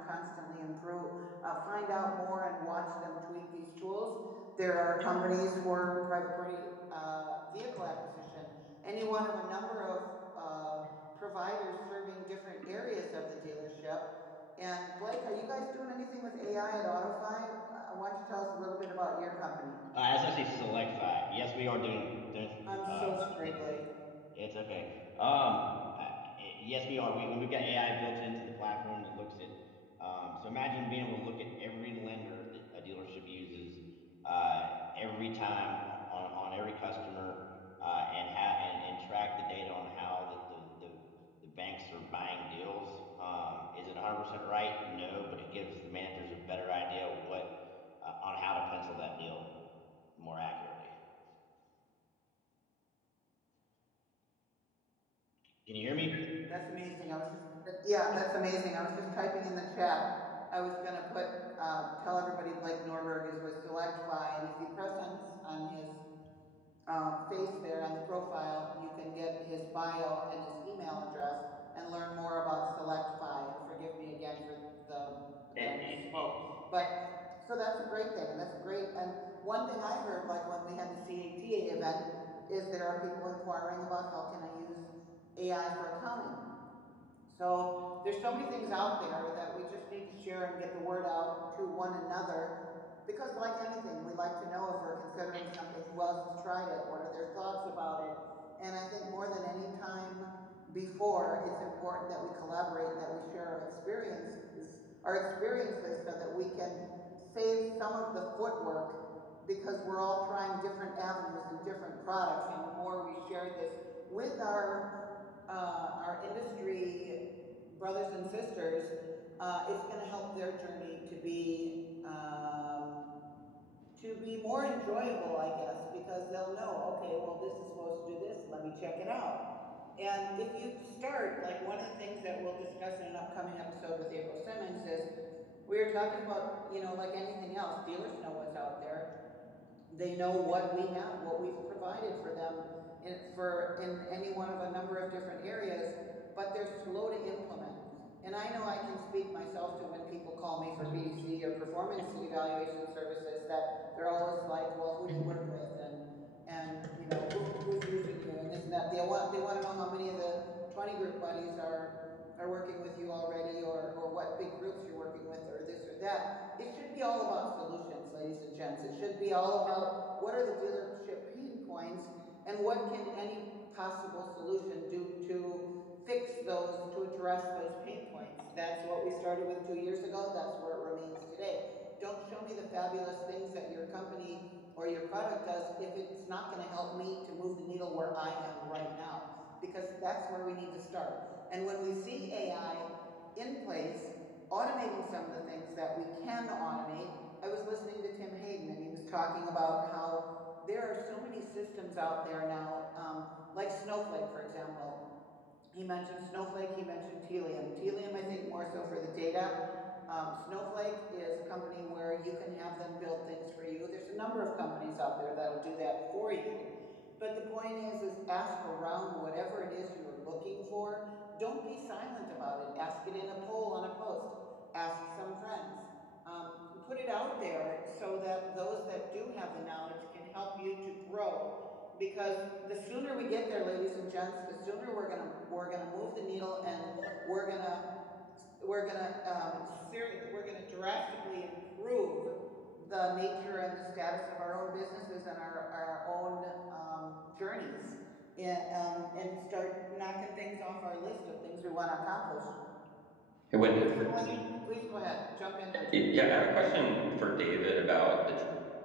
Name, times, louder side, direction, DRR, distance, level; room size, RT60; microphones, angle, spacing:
voice 1, 0.0-4.1 4.6-8.5 8.8-10.0 10.4-10.8 11.2-14.0 14.6-19.8 22.6-23.8 56.5-57.4 57.8-60.0 60.5-61.3 61.6-65.9 66.9-71.4 71.7-75.1 75.5-76.3 76.7-76.9 77.5-79.1 79.4-82.0 82.5-84.8 85.4-86.4 87.3-87.7 88.0-92.5 93.1-98.1 98.6-100.3 100.7-104.7 105.0-106.8 107.3-108.8 109.4-113.7 114.1-114.8 115.5-117.2 117.7-118.9 119.4-121.7 122.0-123.0 124.0-129.3 130.0-135.0 135.7-139.0 139.9-142.6 143.0-145.9 146.4-147.8 148.2-153.7 153.9-156.0 156.5-160.4 160.7-161.9 162.4-166.2 166.6-169.9 170.2-172.1 172.4-173.4 173.7-175.6 176.1-181.6 182.0-184.4 184.8-189.2 189.7-191.1 191.5-192.9 193.4-194.1 194.5-197.1 197.4-200.2 200.6-203.2 203.5-204.9 205.7-209.5 210.1-216.6 217.2-221.0 221.4-224.2 224.7-225.8 226.2-231.5 231.9-236.9 237.3-237.8 238.6-242.3 242.8-247.9 248.4-252.5 253.8-254.3 254.6-255.9, equal, 10° right, -4 dB, 2.2 m, -39 dB
voice 2, 19.9-22.5 22.9-23.6 24.3-25.6 26.0-26.1 26.4-29.5 30.0-33.8 34.2-37.3 37.8-41.0 41.4-47.4 48.0-49.4 50.2-50.9 55.7-56.2 58.1-58.2 75.5-76.3 100.6-100.7 107.2-107.3 109.4-109.5 115.2-115.4 117.7-117.8 119.3-119.4 121.0-121.1 123.4-124.0 129.8-129.9 135.5-135.6 139.4-140.0 143.0-143.3 147.8-148.3 150.2-150.3 156.3-156.5 158.5-158.6 162.3-162.4 164.8-164.9 188.7-188.8 237.0-237.1, left 3 dB, 45° left, 2 dB, 1.0 m, -39 dB
voice 3, 253.5-253.9 255.9-258.4, right 3 dB, 80° right, -1 dB, 1.5 m, -30 dB
17.0 x 6.2 x 2.8 m, 2.3 s
cardioid pair, 110°, 17 cm